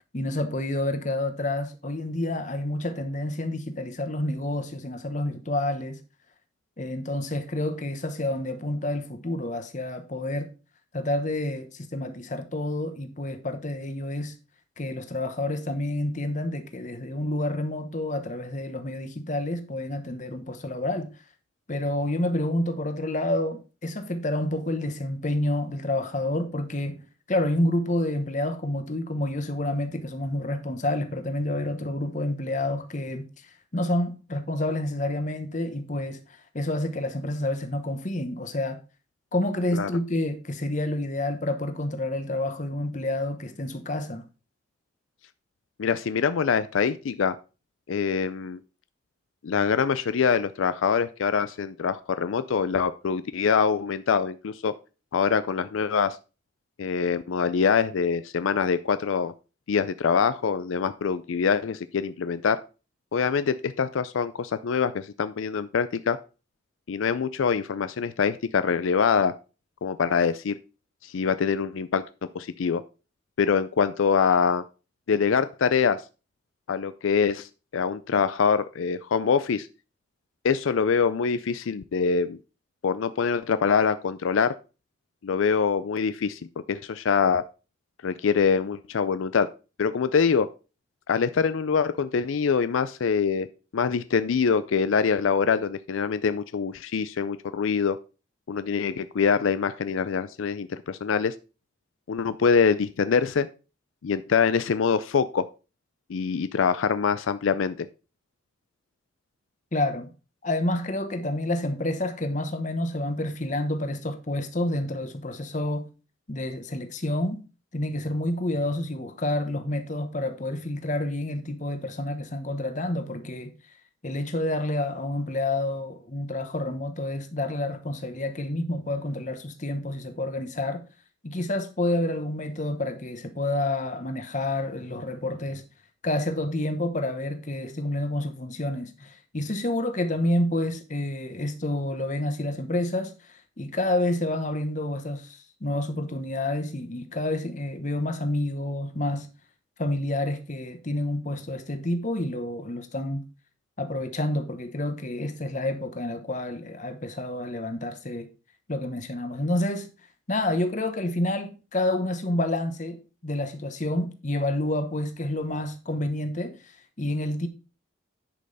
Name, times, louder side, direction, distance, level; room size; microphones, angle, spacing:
voice 1, 0.1-6.0 6.8-10.5 10.9-14.3 14.8-21.1 21.7-27.0 27.3-33.3 33.7-38.8 39.3-44.2 109.7-110.1 110.4-115.9 116.3-117.4 117.7-123.5 124.0-130.8 131.2-135.6 136.0-149.3 149.8-153.3 153.8-158.3 158.7-159.9 160.3-167.5, left 1 dB, 40° left, 1.0 m, -29 dB
voice 2, 45.8-47.3 47.9-48.6 49.4-54.7 55.1-56.2 56.8-59.3 59.7-62.6 63.1-66.2 66.9-69.3 69.8-70.6 71.0-72.0 72.3-72.8 73.4-74.6 75.1-76.0 76.7-79.7 80.4-82.4 82.8-84.5 85.2-86.4 86.7-87.4 88.0-89.5 89.8-90.5 91.1-93.5 93.7-98.0 98.5-101.3 102.1-103.5 104.0-105.5 106.1-107.9, left 6 dB, 80° left, 0.4 m, -24 dB
10.0 x 5.4 x 4.0 m
head